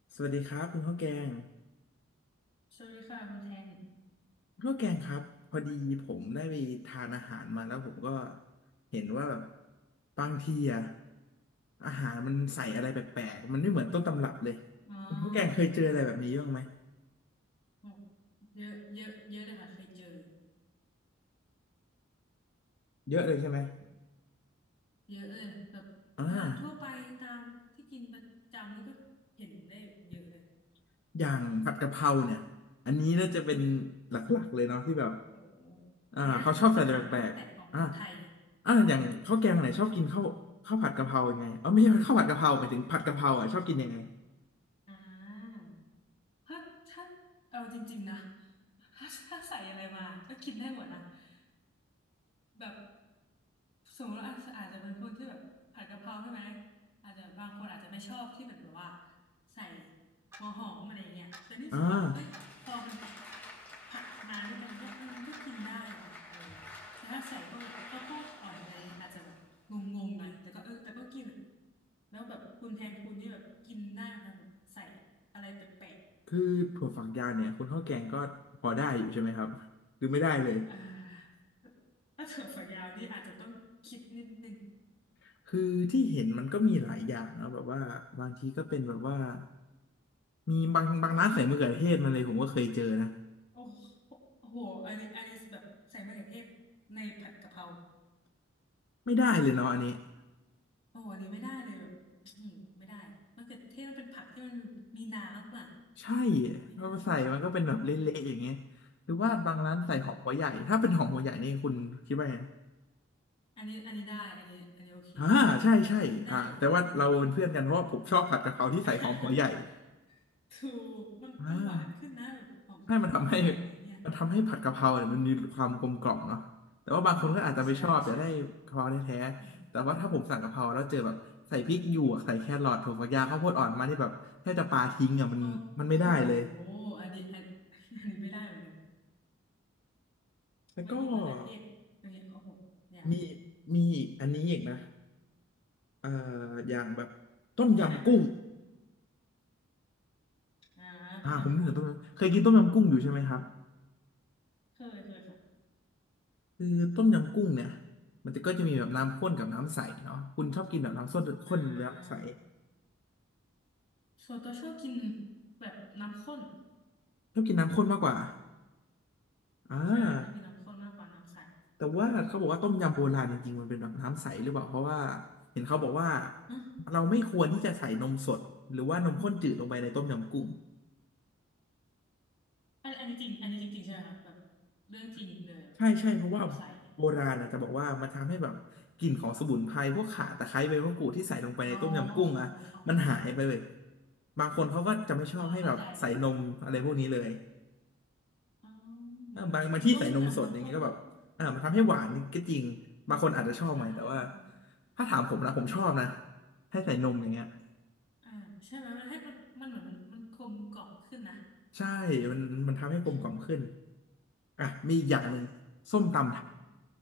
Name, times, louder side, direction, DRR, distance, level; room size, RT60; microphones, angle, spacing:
voice 1, 0.1-1.5 4.6-8.4 8.9-9.5 10.2-10.9 11.8-14.6 15.1-16.7 23.1-23.8 26.2-26.6 31.1-32.5 32.9-35.2 36.1-37.3 37.7-38.0 38.6-40.4 40.6-44.1 61.7-62.2 76.3-78.4 78.6-79.7 80.0-80.7 85.5-89.5 90.5-93.1 99.1-100.0 106.0-108.7 109.1-112.5 115.2-119.6 121.4-121.8 122.9-123.7 124.0-126.5 126.9-131.2 131.5-134.2 134.5-136.5 140.8-141.5 143.0-143.4 143.7-144.9 146.0-147.1 147.6-148.3 151.2-153.5 156.6-157.8 158.2-162.3 167.4-168.3 169.7-170.3 171.8-175.2 175.6-176.3 176.9-178.4 178.7-180.6 185.8-186.6 187.0-188.6 189.0-192.5 192.9-193.7 194.4-197.4 199.4-201.0 201.4-202.8 203.1-204.3 205.0-206.2 206.7-207.5 211.7-213.7 214.6-215.5 215.9-216.4, left 4 dB, 55° left, 6 dB, 0.5 m, -30 dB
voice 2, 2.7-3.8 14.9-15.6 15.9-16.0 17.8-18.1 18.5-20.3 25.1-25.9 26.3-28.2 28.5-29.0 29.4-30.4 35.3-35.8 36.2-38.3 44.9-45.8 46.5-47.1 47.5-48.3 48.8-51.4 52.5-52.8 53.9-55.4 55.7-56.6 57.0-59.1 59.5-59.9 60.4-62.3 62.7-63.1 63.9-66.6 67.0-69.4 69.7-71.4 72.1-74.5 74.7-75.0 75.3-76.0 80.7-81.3 81.6-81.7 82.2-84.6 93.5-95.6 95.9-96.5 96.9-97.8 100.9-101.9 102.4-105.7 106.7-107.1 109.9-110.2 113.6-115.3 115.8-116.6 118.8-119.4 120.1-120.2 120.5-122.9 123.1-124.0 127.7-128.3 129.4-129.6 135.4-135.6 135.9-138.8 140.8-141.6 142.0-142.6 142.9-143.2 147.8-148.1 150.8-151.8 154.8-155.4 161.5-162.2 164.2-165.2 165.6-166.5 169.9-171.5 176.5-176.7 182.8-184.3 184.9-185.8 186.3-186.8 191.6-193.3 195.4-196.1 198.6-199.6 199.9-200.9 203.7-204.5 208.2-211.4 212.1-212.3 213.1-213.3, left 1 dB, 30° left, -3 dB, 3.5 m, -45 dB
Clock, 60.3-60.5 61.3-61.5 62.3-62.5 63.3-63.5 64.3-64.4 65.3-65.5 66.3-66.5, right 1 dB, 15° right, 1.6 m, -51 dB
Applause, 61.8-69.9, left 2 dB, 10° left, 2.3 m, -50 dB
24.0 x 18.5 x 2.4 m, 1.1 s
head